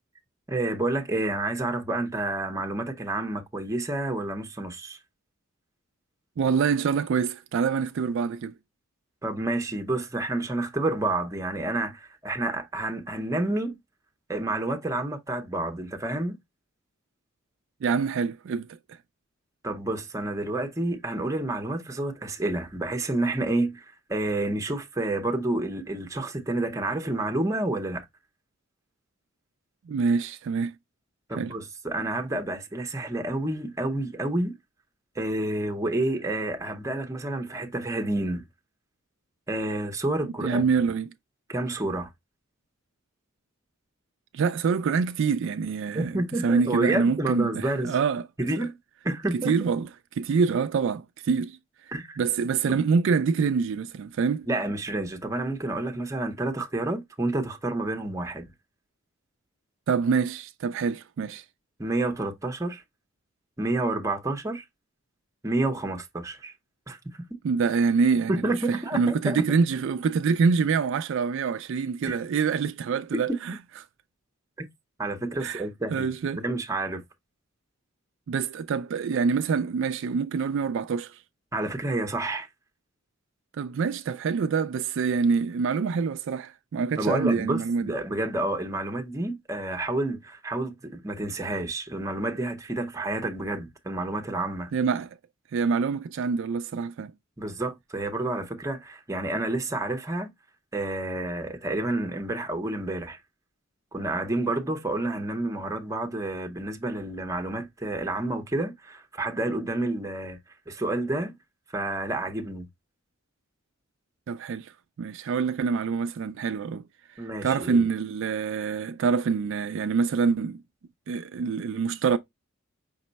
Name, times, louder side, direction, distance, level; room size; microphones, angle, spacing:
voice 1, 0.5-5.0 9.2-13.8 14.3-16.4 19.6-28.0 31.3-34.5 35.2-38.4 39.5-40.6 41.5-42.1 45.9-47.9 48.4-48.7 49.0-49.6 51.9-52.2 52.7-52.8 54.5-58.5 61.8-62.8 63.6-64.6 65.4-66.5 66.9-67.0 68.3-69.4 72.0-72.2 74.6-74.7 75.0-76.1 76.4-77.0 81.5-82.5 87.0-94.7 97.4-100.3 100.7-103.2 103.9-110.4 110.7-111.4 111.7-112.7 117.2-117.9, right 2 dB, 15° right, 0.7 m, -29 dB
voice 2, 6.4-8.5 17.8-19.0 29.9-30.7 31.3-31.5 40.4-41.1 44.3-48.3 49.3-49.9 50.2-51.6 52.2-54.5 59.9-61.4 67.4-73.6 75.4-75.6 75.9-76.4 78.3-81.2 83.6-87.9 94.7-95.2 95.5-97.1 114.3-114.7 115.0-116.8 117.4-120.6 121.1-122.2, right 5 dB, 60° right, 0.3 m, -26 dB
5.3 x 2.1 x 3.9 m
head